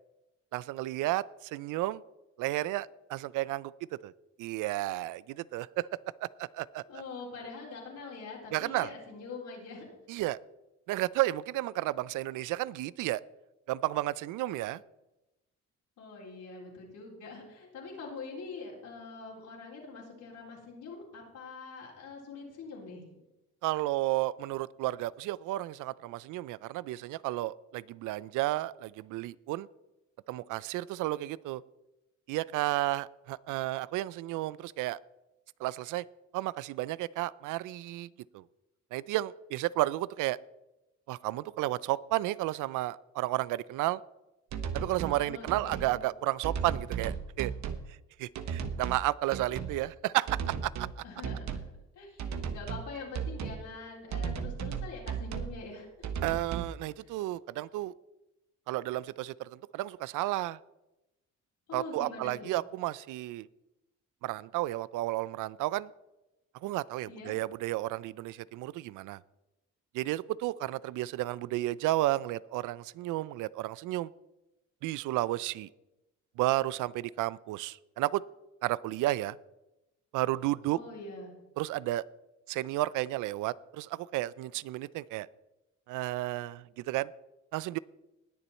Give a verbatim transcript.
Langsung ngelihat, senyum, lehernya langsung kayak ngangguk gitu tuh. Iya, gitu tuh. Oh, padahal nggak kenal ya, Nggak tapi kenal. kayak senyum aja. Iya. Nah, nggak tahu ya, mungkin emang karena bangsa Indonesia kan gitu ya, gampang banget senyum ya. Oh iya, betul juga. Tapi kamu ini, mmm, orangnya termasuk yang ramah senyum apa, eee, sulit senyum nih? Kalau menurut keluarga aku sih, aku orang yang sangat ramah senyum ya, karena biasanya kalau lagi belanja, lagi beli pun, ketemu kasir tuh selalu kayak gitu, "Iya Kak," heeh, aku yang senyum, terus kayak setelah selesai, "Oh makasih banyak ya Kak, mari," gitu. Nah itu yang biasanya keluargaku tuh kayak, "Wah kamu tuh kelewat sopan ya kalau sama orang-orang nggak dikenal, tapi kalau sama orang yang dikenal Oh. agak-agak kurang sopan," gitu kayak, minta maaf kalau soal itu ya. Nggak apa-apa yang penting jangan, eee, terus-terusan ya Kak senyumnya ya? Eee, nah itu tuh, kadang tuh kalau dalam situasi tertentu kadang suka salah. Oh Waktu gimana apalagi tuh? aku masih merantau ya, waktu awal-awal merantau kan, aku nggak tahu ya Iya? budaya-budaya orang di Indonesia Timur tuh gimana. Jadi aku tuh karena terbiasa dengan budaya Jawa, ngelihat orang senyum ngelihat orang senyum, di Sulawesi, baru sampai di kampus, karena aku karena kuliah ya, baru duduk, Oh iya. terus ada senior kayaknya lewat, terus aku kayak senyum-senyumin itu yang kayak, eee, gitu kan, langsung di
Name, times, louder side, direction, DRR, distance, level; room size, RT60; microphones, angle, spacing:
voice 1, 0.5-2.0 2.4-3.7 4.0-4.1 4.4-5.9 6.4-6.8 8.5-8.9 10.1-10.4 10.9-13.2 13.7-14.8 23.6-29.7 30.3-31.6 32.3-35.0 35.6-36.0 36.3-38.1 38.3-38.4 38.9-40.4 41.1-44.0 44.7-47.5 48.2-50.9 56.2-57.9 58.7-60.6 61.7-63.5 64.2-65.9 66.6-69.2 69.9-74.1 74.8-75.7 76.4-78.2 78.6-79.4 80.1-80.8 81.6-82.0 82.5-85.3 85.9-87.1 87.5-87.8, right 17 dB, 90° right, 21 dB, 0.5 m, -32 dB
voice 2, 6.9-9.8 16.0-23.1 45.1-46.0 51.0-51.6 51.9-56.1 57.0-57.2 61.7-62.5 67.1-67.3 80.7-81.3, left 4 dB, 75° left, -4 dB, 3.9 m, -44 dB
sound 1, 44.5-45.2 45.5-45.9 46.4-47.9 48.4-49.0 49.3-49.8 50.3-51.0 51.2-51.7 52.2-52.9 53.1-53.6 54.1-55.5 56.0-56.7, right 7 dB, 65° right, 1.1 m, -35 dB
19.5 x 7.0 x 4.3 m, 0.96 s
cardioid pair, 90°, 30 cm